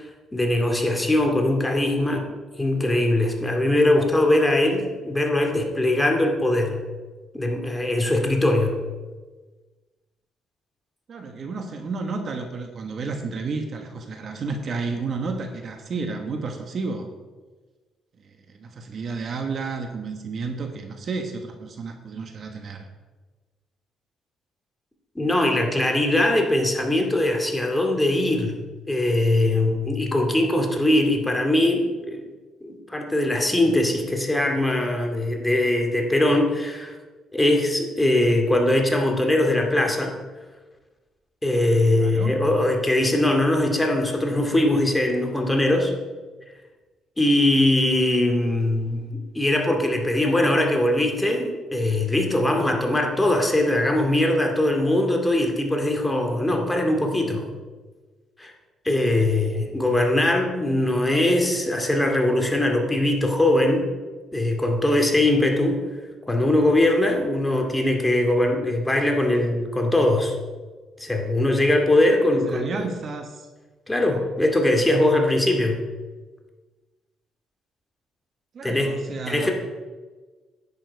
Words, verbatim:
de negociación, con un carisma increíbles. A mí me hubiera gustado ver a él, verlo a él desplegando el poder de, en su escritorio. Claro, que uno, se, uno nota, lo, cuando ve las entrevistas, las cosas, las grabaciones que hay, uno nota que era así, era muy persuasivo. Eh, una facilidad de habla, de convencimiento, que no sé si otras personas pudieron llegar a tener. No, y la claridad de pensamiento de hacia dónde ir eh, y con quién construir. Y para mí, parte de la síntesis que se arma de, de, de Perón es eh, cuando echa Montoneros de la plaza. Eh, claro. Que dice, no, no nos echaron, nosotros no fuimos, dicen los montoneros, y, y era porque le pedían, bueno, ahora que volviste, eh, listo, vamos a tomar todo, a hacer, hagamos mierda a todo el mundo, todo, y el tipo les dijo, no, paren un poquito. Eh, gobernar no es hacer la revolución a lo pibito joven, eh, con todo ese ímpetu. Cuando uno gobierna, uno tiene que gobernar, baila con, el, con todos. O sea, uno llega al poder con, con alianzas. Claro, esto que decías vos al principio. Claro, tenés, o sea, tenés que...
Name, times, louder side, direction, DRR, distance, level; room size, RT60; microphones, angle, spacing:
voice 1, 0.0-2.3 2.6-6.8 7.3-8.8 25.2-32.2 32.6-37.0 37.3-40.1 41.4-45.9 47.2-49.1 49.3-57.4 58.4-58.5 58.8-63.9 64.3-65.8 66.2-70.3 71.0-72.9 73.9-75.8 78.6-78.9 79.3-79.5, left 1 dB, 10° left, 2 dB, 2.3 m, -21 dB
voice 2, 11.1-17.1 18.2-22.8 42.0-42.4 72.4-73.5 78.5-79.5, right 4 dB, 50° right, 5 dB, 1.3 m, -31 dB
11.0 x 9.2 x 4.7 m, 1.3 s
cardioid pair, 85°, 0 cm